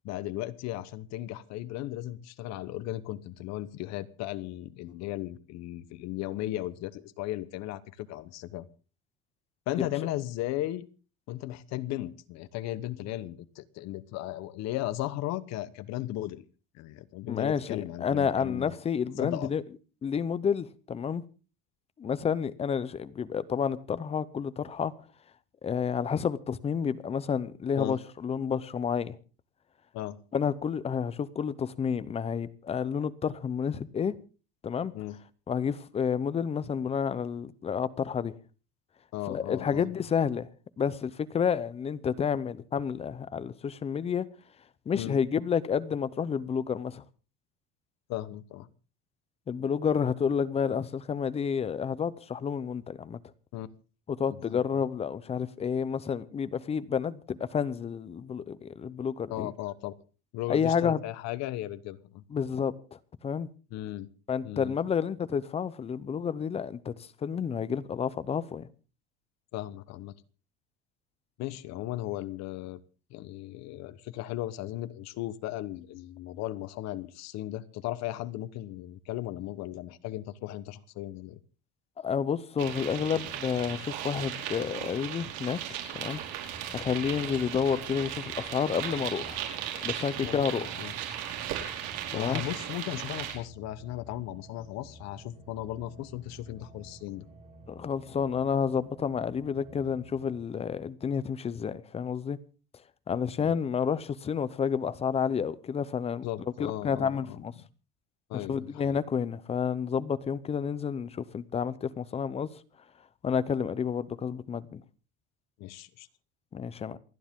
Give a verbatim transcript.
بقى دلوقتي عشان تنجح في اي براند لازم تشتغل على الاورجانيك كونتنت، اللي هو الفيديوهات بقى ال- اللي هي ال- ال- اليوميه او الفيديوهات الاسبوعيه اللي بتعملها على تيك توك او على انستجرام. فانت يب. هتعملها ازاي وانت محتاج بنت، محتاج هي البنت اللي هي اللي ت- اللي تبقى اللي هي ظاهره ك... كبراند موديل، يعني البنت اللي ماشي. بتتكلم عن انا البراند عن كلام نفسي البراند صدقه. ليه ليه موديل، تمام. مثلا انا ش- بيبقى طبعا الطرحه، كل طرحه آه، على حسب التصميم بيبقى مثلا ليها اه بشر، لون بشرة معين. اه. فانا كل هشوف كل تصميم ما هيبقى لون الطرحه المناسب ايه، تمام. امم. وهجيب آه، موديل مثلا بناء على ال- على الطرحه دي. اه اه فالحاجات اه. دي سهلة، بس الفكرة ان انت تعمل حملة على السوشيال ميديا مش امم. هيجيب لك قد ما تروح للبلوجر مثلا. فاهمك طبعا. البلوجر هتقول لك بقى اصل الخامة دي، هتقعد تشرح لهم المنتج عامة امم. وتقعد بالظبط. تجرب، لا مش عارف ايه، مثلا بيبقى فيه بنات بتبقى فانز البلو- البلوجر اه دي. اه طبعا. البلوجر اي حاجة بيشتغل في هت- اي حاجه هي بتجيبها. بالظبط، فاهم. امم. فانت امم. المبلغ اللي انت تدفعه في البلوجر دي، لا انت تستفاد منه، هيجيلك اضعاف اضعافه يعني. فاهمك عامه. ماشي. عموما هو ال يعني الفكرة حلوة، بس عايزين نبقى نشوف بقى ال- الموضوع المصانع اللي في الصين ده. انت تعرف اي حد ممكن نتكلم، ولا مو ولا محتاج انت تروح انت شخصيا ولا ايه؟ أه بص، هو في الأغلب آه، هشوف واحد آه، قريبي هناك، تمام. هخليه ينزل يدور كده ويشوف الأسعار قبل ما أروح، بس أنا كده كده خلاص هروح. ماشي. تمام. وهبص ممكن اشوف انا في مصر بقى، عشان انا بتعامل مع مصانع في مصر. هشوف انا برضه في مصر، وانت تشوف انت حوار الصين ده. خلصان، أنا هظبطها مع قريبي ده كده، نشوف ال- الدنيا تمشي ازاي، فاهم قصدي. علشان ما اروحش الصين واتفاجئ بأسعار عالية أو كده، فأنا لو بالظبط. كده اه ممكن اه أتعامل في اه. مصر. نشوف ايوه دي الدنيا حقيقة. هناك وهنا، فنظبط يوم كده ننزل نشوف انت عملت ايه في مصانع مصر، وأنا هكلم قريبي برضه أظبط مع الدنيا. ماشي قشطة. ماشي يا معلم.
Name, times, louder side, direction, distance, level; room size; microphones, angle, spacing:
voice 1, 0.0-8.6 9.7-10.9 11.3-16.4 16.7-18.7 19.2-19.5 27.7-28.0 29.9-30.2 34.9-35.2 39.1-39.9 44.9-45.2 48.1-48.7 53.5-53.7 54.3-54.6 59.3-59.9 60.3-62.2 63.7-64.1 64.4-64.8 69.5-70.1 71.4-72.8 73.1-81.4 90.2-90.4 90.8-90.9 92.1-97.2 103.4-103.5 106.2-107.4 108.3-109.0 115.6-116.1, left 15 dB, 55° left, 1.0 m, -36 dB
voice 2, 17.3-19.6 20.0-21.2 22.0-24.9 25.6-29.1 30.3-34.1 34.6-34.9 35.5-38.3 39.3-40.5 40.8-44.3 44.9-47.0 49.5-53.2 54.1-59.5 60.5-61.0 62.3-62.7 63.2-63.5 64.3-66.9 67.2-68.7 82.0-85.6 85.9-86.2 86.7-89.4 89.8-90.7 92.1-92.4 97.7-102.4 103.1-106.3 106.8-107.5 108.3-112.5 113.2-114.8 116.5-117.0, left 7 dB, 20° left, 0.7 m, -30 dB
sound 1, 82.6-93.3, right 10 dB, 80° right, 5.1 m, -37 dB
sound 2, 86.5-100.4, right 2 dB, 20° right, 7.4 m, -52 dB
28.0 x 9.9 x 3.7 m
cardioid pair, 165°, 32 cm